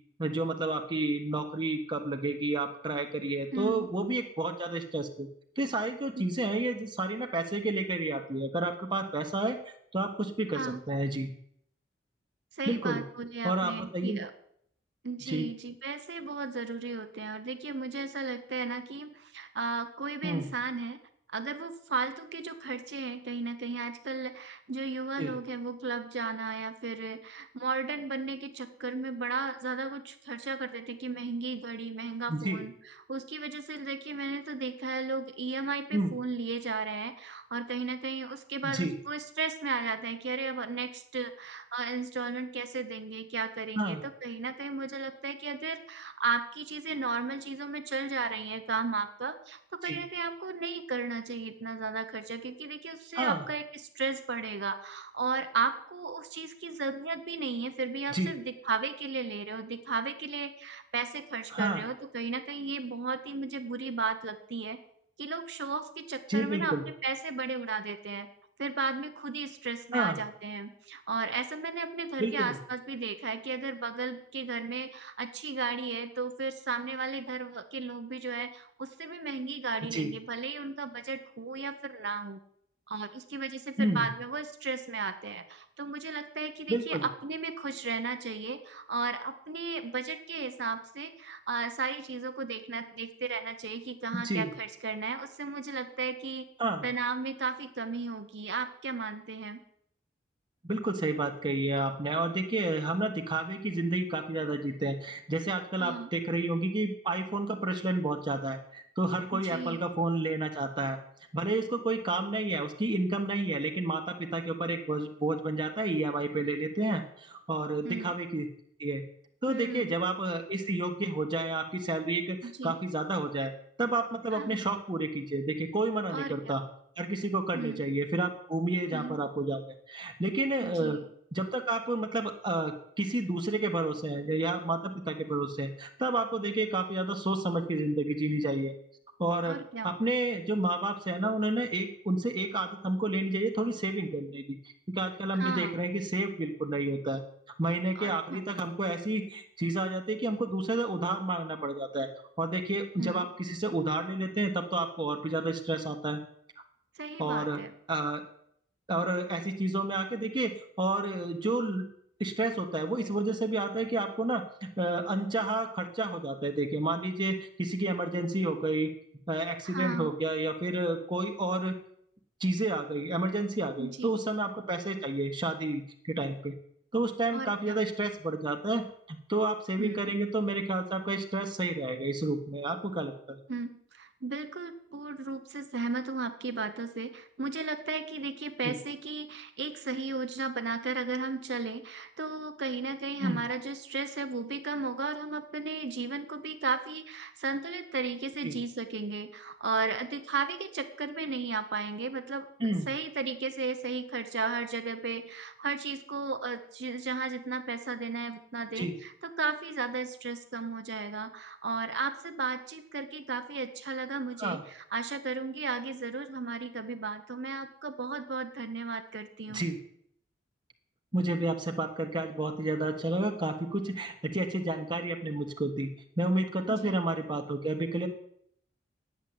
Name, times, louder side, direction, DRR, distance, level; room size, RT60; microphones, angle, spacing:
voice 1, 0.2-5.3 5.6-9.6 9.9-10.6 10.9-11.3 12.6-13.0 13.4-14.2 15.3-15.5 20.2-20.5 25.2-25.3 32.3-32.6 35.9-36.1 38.6-38.9 43.8-44.0 49.8-50.0 53.1-53.4 58.1-58.3 61.5-61.8 66.3-66.8 69.9-70.2 72.2-72.6 79.9-80.1 83.8-84.1 86.7-87.0 94.2-94.5 96.6-96.9 100.6-111.0 111.3-118.5 118.8-119.0 119.4-122.4 122.6-123.5 123.8-126.6 127.0-131.0 131.3-138.7 139.2-139.6 139.8-144.6 144.9-147.2 147.6-152.1 152.4-156.2 157.2-157.6 157.9-158.2 158.9-161.9 162.2-168.9 169.3-171.7 172.4-176.5 176.9-183.4 188.6-188.7 193.2-193.4 198.4-198.6 202.6-202.9 208.8-208.9 214.4-214.6 219.5-219.8 221.1-225.9 226.2-228.1, right 2 dB, 25° right, 4 dB, 1.3 m, -31 dB
voice 2, 3.5-3.9 10.5-10.8 12.6-14.3 15.0-21.0 21.3-32.7 33.1-64.8 65.2-66.8 67.0-68.3 68.6-82.4 82.9-96.5 96.8-99.6 105.8-106.1 109.3-109.8 117.8-118.1 119.5-119.9 122.4-122.8 124.3-124.6 126.1-126.6 127.5-127.8 128.9-129.2 130.6-131.0 139.4-139.9 145.4-145.7 147.9-148.4 153.0-153.3 157.0-157.7 169.6-170.1 173.8-174.2 177.3-177.8 179.8-180.0 183.5-219.7 226.7-227.0, right 4 dB, 75° right, 8 dB, 0.9 m, -35 dB
10.5 x 8.8 x 7.8 m, 0.68 s
head